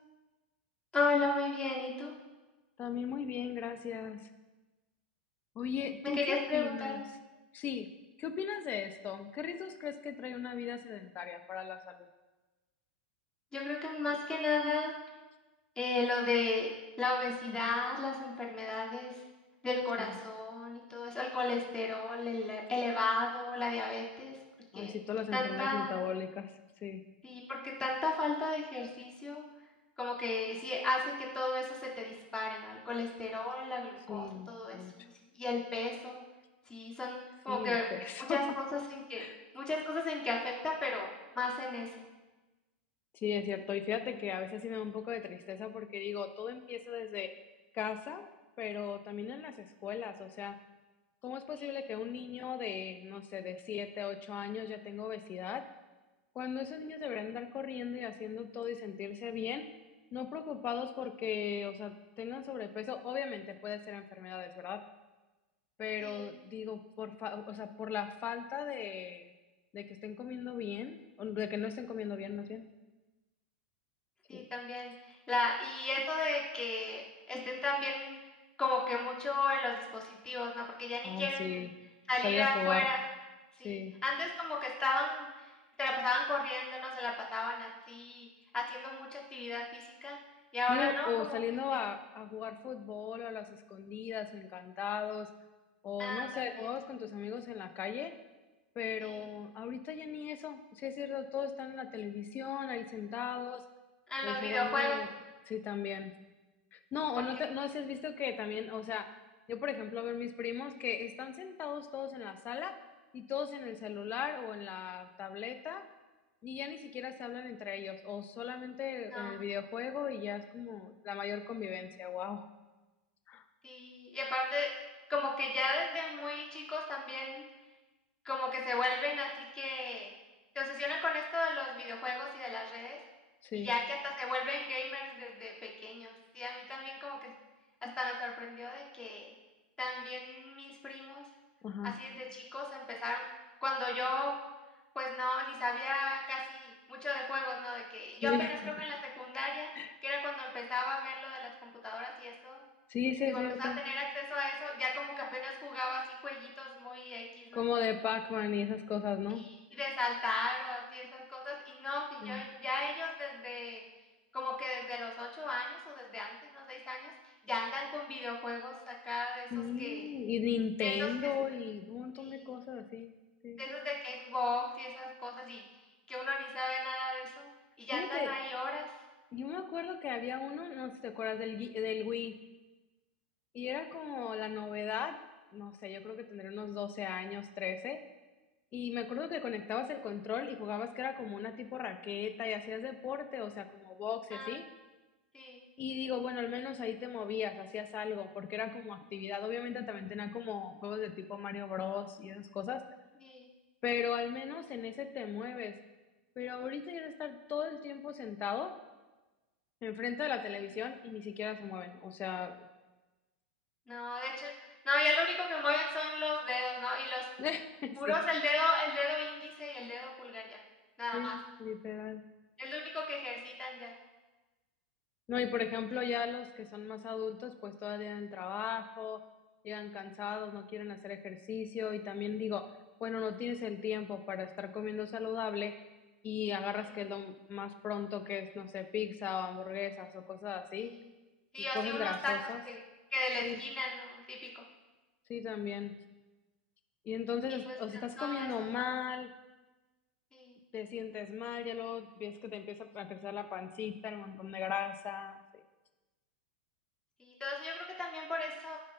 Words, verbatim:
Hola, muy bien, ¿y tú? También muy bien, gracias. Oye, ¿Me ¿tú qué querías preguntar? opinas? Sí, ¿qué opinas de esto? ¿Qué riesgos crees que trae una vida sedentaria para la salud? Yo creo que más que nada, eh, lo de la obesidad, las enfermedades del Sí. corazón y todo eso, el colesterol ele elevado, la diabetes, Ay, porque sí, todas las enfermedades tanta metabólicas, sí. sí, porque tanta falta de ejercicio, como que sí hace que todo eso se te dispare, ¿no? El colesterol, la glucosa, Sí, todo eso, mucho. sí, y el peso. Sí, son como Sí, el que peso. muchas cosas en que muchas cosas en que afecta, pero más en eso. Sí, es cierto. Y fíjate que a veces sí me da un poco de tristeza porque digo, todo empieza desde casa, pero también en las escuelas. O sea, ¿cómo es posible que un niño de, no sé, de siete, ocho años ya tenga obesidad? Cuando esos niños deberían andar corriendo y haciendo todo y sentirse bien, no preocupados porque, o sea, tengan sobrepeso. Obviamente puede ser enfermedades, ¿verdad? Pero Sí, digo, por fa o sea, por la falta de de que estén comiendo bien, o de que no estén comiendo bien, más bien. sí, Sí, también. La y eso de que estén también como que mucho en los dispositivos, ¿no? Porque ya ni ah, quieren sí, salir salir a jugar, afuera. Sí, sí, antes como que estaban se la pasaban corriendo, ¿no? Se la pasaban así, haciendo mucha actividad física, y sí, ahora o no, o como saliendo que a a jugar fútbol, o a las escondidas, o encantados, o no sé, ándale, jugabas con tus amigos en la calle, sí, pero ahorita ya ni eso. Sí, es cierto, todos están en la televisión, ahí sentados, en eh, los videojuegos, jugando sí, también. No, o no porque te no sé si has visto que también, o sea, yo, por ejemplo, veo mis primos que están sentados todos en la sala y todos en el celular o en la tableta, y ya ni siquiera se hablan entre ellos, o solamente en el no. videojuego y ya es como la mayor convivencia, guau. Sí, y aparte, como que ya desde muy chicos también, como que se vuelven así que se obsesionan con esto de los videojuegos y de las redes, y Sí, ya que hasta se vuelven gamers desde pequeños. Sí, a mí también como que hasta me sorprendió de que también mis primos, ajá, así desde chicos, empezaron cuando yo, pues no, ni sabía casi mucho de juegos, ¿no? De que yo sí, apenas creo que en la secundaria, que era cuando empezaba a ver lo de las computadoras y eso, sí, sí es digo, empezaba a cierto. tener acceso a eso, ya como que apenas jugaba así jueguitos muy equis, ¿no? Como de Pac-Man y esas cosas, ¿no? Y y de saltar o así esas cosas, y no, que yo Ah, ya ellos desde como que desde los ocho años o desde antes, ¿no? Seis años, ya andan con videojuegos acá de esos que sí, y de esos que Nintendo y un montón de sí, cosas así, de sí. esos de que Xbox y esas cosas, y que uno ni sabe nada de eso, y ya andan Fíjate, ahí horas. yo me acuerdo que había uno, no sé si te acuerdas del Gui del Wii, y era como la novedad, no sé, yo creo que tendría unos doce años, trece, y me acuerdo que conectabas el control y jugabas que era como una tipo raqueta y hacías deporte, o sea, como box y así. Ah, sí, Y digo, bueno, al menos ahí te movías, hacías algo, porque era como actividad. Obviamente también tenía como juegos de tipo Mario Bros y esas cosas, sí, pero al menos en ese te mueves. Pero ahorita ya de estar todo el tiempo sentado enfrente de la televisión y ni siquiera se mueven. O sea, no, de hecho, no, ya lo único que mueven son los dedos, ¿no? Y los puros, sí, el dedo, el dedo índice y el dedo pulgar ya, nada más. sí, literal. Es lo único que ejercitan ya. No, y por ejemplo, ya los que son más adultos, pues todavía tienen trabajo, llegan cansados, no quieren hacer ejercicio y también digo, bueno, no tienes el tiempo para estar comiendo saludable y agarras que es lo más pronto que es, no sé, pizza o hamburguesas o cosas así, Sí, sí, y o sí cosas unos tacos grasosas. que que de la Sí, esquina, ¿no? Típico. sí, también. Y entonces, Y es pues o sea, estás no, comiendo eso mal, sí. te sientes mal, ya luego ves que te empieza a crecer la pancita, el montón de grasa, sí. Sí, todo eso yo creo que también por eso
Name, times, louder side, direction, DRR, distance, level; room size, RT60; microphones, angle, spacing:
voice 1, 0.9-2.1 6.0-7.0 13.5-14.9 15.8-16.7 17.0-19.2 19.6-24.4 24.7-25.0 25.3-26.0 27.2-29.4 30.0-34.8 35.4-36.2 36.7-37.9 38.3-39.2 39.5-41.1 41.4-42.1 51.6-51.8 66.0-66.3 74.3-78.2 78.6-81.7 82.1-83.0 83.6-85.5 85.8-88.3 88.5-90.2 90.5-91.4 96.0-96.7 99.0-99.2 104.1-105.1 107.2-107.3 119.1-119.4 123.6-124.7 125.1-127.4 128.2-130.1 130.6-133.0 133.5-137.3 137.8-139.3 139.8-141.3 141.8-143.2 143.6-144.3 145.0-148.3 148.6-149.7 150.0-152.6 153.3-157.6 159.4-163.8 164.3-169.5 169.8-170.1 170.8-171.3 172.2-172.5 173.6-175.6 176.1-177.5 177.8-178.9 194.3-194.5 195.3-195.6 203.2-203.5 213.9-214.5 214.9-217.3 218.0-220.6 221.0-221.4 222.6-223.9 240.8-241.0 241.5-242.3 242.6-242.8 243.1-244.6 247.7-247.8 248.2-248.7 250.3-250.6 257.2-258.8, left 3 dB, 15° left, -3 dB, 1.9 m, -35 dB
voice 2, 2.8-4.3 5.6-7.0 7.5-7.9 8.2-12.1 20.0-20.1 24.7-26.5 26.8-27.0 34.1-34.9 37.5-38.4 39.2-39.4 43.1-47.3 47.7-48.3 48.6-50.5 51.2-55.6 56.4-59.7 60.1-64.8 65.8-69.3 69.7-72.6 74.3-74.5 81.0-81.7 82.2-82.9 83.6-83.9 90.7-95.3 95.8-98.1 98.8-103.6 104.2-105.1 105.5-106.1 106.7-109.1 109.5-112.7 113.1-115.8 116.4-122.5 123.3-123.4 133.4-133.7 141.6-141.9 148.2-148.5 149.7-149.9 152.9-153.8 157.5-159.4 162.2-162.4 169.5-173.1 173.4-173.6 177.9-178.3 179.3-182.3 183.5-185.2 185.5-188.0 188.7-194.6 195.8-202.8 203.8-205.8 206.4-208.7 209.8-212.7 217.4-218.1 221.1-222.2 225.3-229.2 229.6-232.6 233.0-235.7 236.2-240.9 241.6-242.6 243.4-243.6 245.3-245.9 247.1-249.3 250.7-255.4, left 8 dB, 35° left, 9 dB, 0.7 m, -38 dB
14.5 x 5.0 x 2.2 m, 1.2 s
hypercardioid pair, 105°, 6 cm